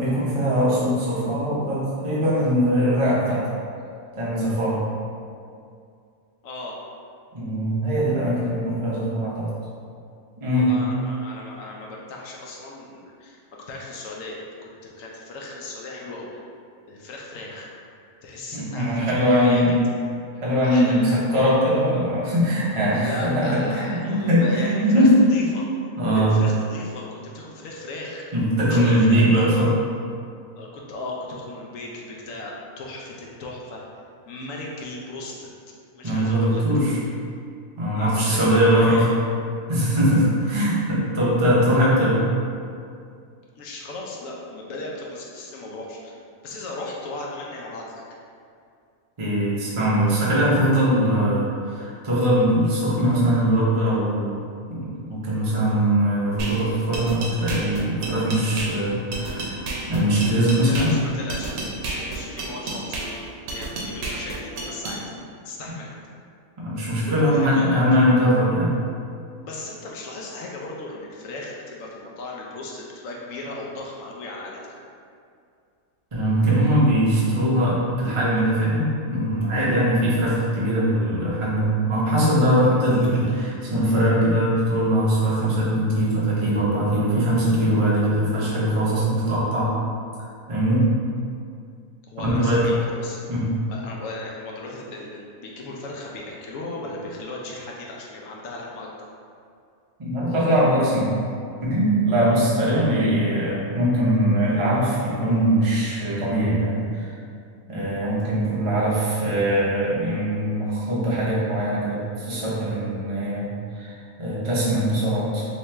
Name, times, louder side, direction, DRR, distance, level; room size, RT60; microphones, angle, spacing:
voice 1, 0.0-3.5 4.2-4.8 7.3-9.5 10.4-10.7 18.5-19.7 20.4-25.1 26.0-26.3 28.3-29.7 36.0-37.0 37.8-39.0 39.7-42.3 49.2-60.9 66.6-68.8 76.1-89.7 90.5-90.9 92.2-92.6 93.3-93.5 100.0-101.2 101.6-107.1 107.7-115.4, equal, 35° right, -8 dB, 0.5 m, -21 dB
voice 2, 6.4-6.8 10.6-13.4 13.7-16.3 16.9-17.7 18.2-19.8 20.6-21.2 22.9-25.6 26.1-28.2 28.7-29.6 30.5-33.8 34.3-35.5 35.9-36.6 37.9-39.2 43.6-48.0 60.7-61.5 61.9-63.0 63.4-65.0 65.4-66.0 67.1-67.7 69.4-74.8 92.1-93.2 93.7-99.1, left 2 dB, 70° left, -2 dB, 0.9 m, -36 dB
sound 1, 56.4-65.0, right 2 dB, 75° right, 1.0 m, -31 dB
3.1 x 2.9 x 3.2 m, 2.3 s
omnidirectional pair, 1.6 m